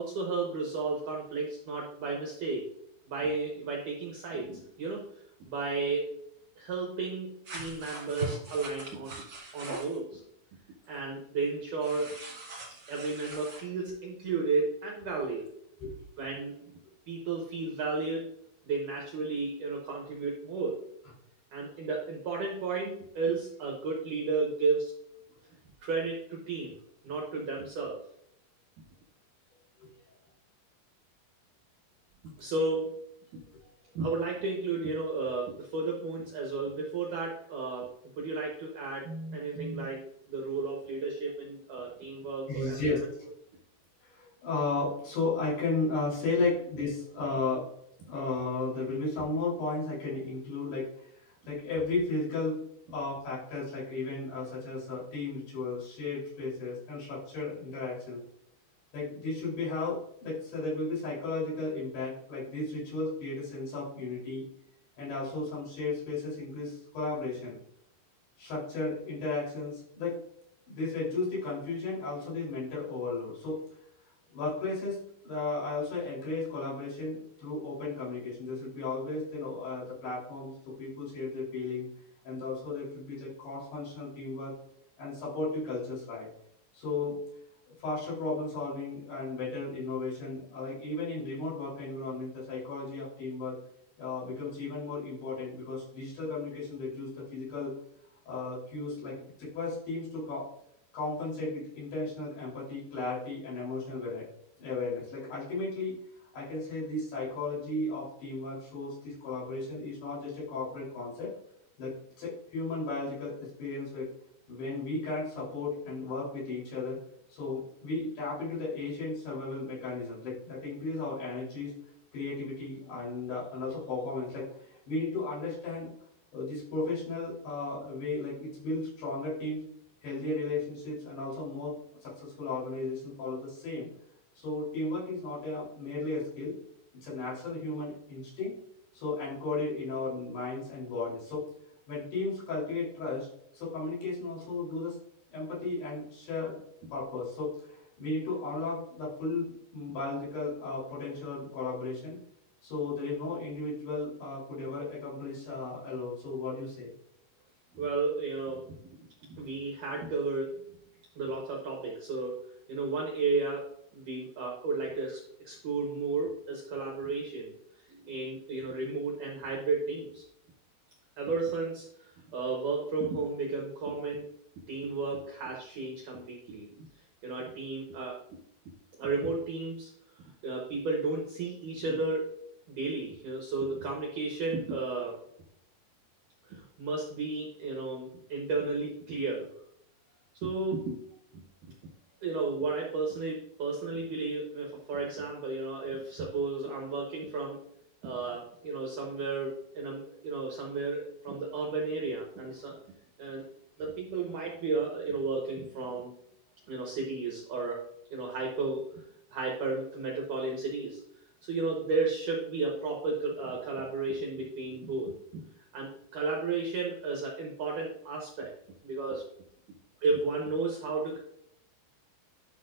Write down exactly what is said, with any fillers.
also help resolve conflicts not by mistake, by by taking sides, you know, by helping team members align on on goals, and they ensure every member feels included and valued. When people feel valued, they naturally, you know, contribute more. And in the important point is a good leader gives credit to team, not to themselves. So I would like to include, you know, uh, the further points as well. Before that, uh, would you like to add anything like the role of leadership in uh, teamwork or Yes, yes. environment? Uh, so I can uh, say like this. Uh, uh, there will be some more points I can include, like like every physical uh, factors, like even uh, such as uh, team rituals, shared spaces, and structured interactions. Like this should be how, like, so there will be psychological impact. Like these rituals create a sense of unity, and also some shared spaces increase collaboration, structured interactions. Like this reduce the confusion, also the mental overload. So workplaces, uh, I also encourage collaboration through open communication. There should be always, you know, uh, the platforms so people share their feeling, and also there should be the cross-functional teamwork and supportive cultures, right? So faster problem solving and better innovation. Uh, like even in remote work environment, the psychology of teamwork uh, becomes even more important because digital communication reduces the physical uh, cues. Like it requires teams to co- compensate with intentional empathy, clarity, and emotional aware- awareness. Like ultimately, I can say this psychology of teamwork shows this collaboration is not just a corporate concept. Like it's a human biological experience where when we can support and work with each other, so we tap into the ancient survival mechanisms like that increase our energies, creativity, and uh, and also performance. Like we need to understand uh, this professional uh, way. Like it's builds stronger teams, healthier relationships, and also more successful organizations follow the same. So teamwork is not a merely a skill; it's a natural human instinct. So encoded in our minds and bodies. So when teams cultivate trust, so communication also do this empathy and share purpose. So we need to unlock the full mm, biological uh, potential of collaboration. So there is no individual uh, could ever accomplish uh, alone. So what do you say? Well, you know, we had covered the lots of topics. So, you know, one area we uh, would like to ex- explore more is collaboration in, you know, remote and hybrid teams. Ever since uh, work from home became common, teamwork has changed completely. You know, a team, uh, a remote teams, uh, people don't see each other daily. You know, so the communication uh, must be, you know, internally clear. So, you know, what I personally personally believe, if, for example, you know, if suppose I'm working from uh, you know, somewhere in a, you know, somewhere from the urban area, and so, and the people might be uh, you know, working from, you know, cities or, you know, hyper hyper metropolitan cities. So, you know, there should be a proper co- uh, collaboration between both, and collaboration is an important aspect because if one knows how to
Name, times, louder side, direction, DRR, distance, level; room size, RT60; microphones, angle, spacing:
voice 1, 0.0-2.7 3.1-5.0 5.4-6.1 6.6-9.1 9.5-10.2 10.9-12.1 12.9-15.5 16.2-16.8 17.1-18.3 18.6-20.8 21.5-24.9 25.8-26.8 27.0-28.0 32.4-33.0 33.9-37.9 38.2-42.8 157.7-158.9 159.3-160.6 161.2-162.4 162.7-163.7 163.9-167.5 167.9-170.2 171.2-174.3 174.7-176.9 177.2-178.2 179.0-182.3 182.7-185.2 186.5-189.5 190.3-191.0 191.3-191.4 192.2-197.6 198.0-202.8 203.2-203.5 203.8-206.1 206.7-207.8 208.1-209.0 209.3-211.0 211.4-215.5 215.7-218.5 218.8-219.2 220.0-221.2, right 3 dB, 70° right, -1 dB, 2.0 m, -33 dB
sound 1, 7.4-10.0 11.8-13.6, right 3 dB, 30° right, 1.7 m, -41 dB
voice 2, 42.5-43.0 44.0-47.7 48.1-52.6 52.9-58.2 58.9-64.5 65.0-67.6 68.4-70.2 70.7-73.6 74.3-75.0 75.2-81.9 82.3-84.5 85.0-86.3 86.7-87.2 87.8-93.6 94.0-97.7 98.3-100.5 100.9-104.3 104.6-106.0 106.3-111.3 111.8-114.1 114.5-117.0 117.3-121.7 122.1-125.9 126.3-129.6 130.0-131.8 132.0-133.9 134.4-136.6 137.0-138.5 138.9-141.4 141.9-143.3 143.5-145.0 145.3-146.6 146.9-152.2 152.6-156.9, left 3 dB, 65° left, -7 dB, 5.7 m, -35 dB
12.0 x 6.4 x 2.5 m, 0.73 s
omnidirectional pair, 5.2 m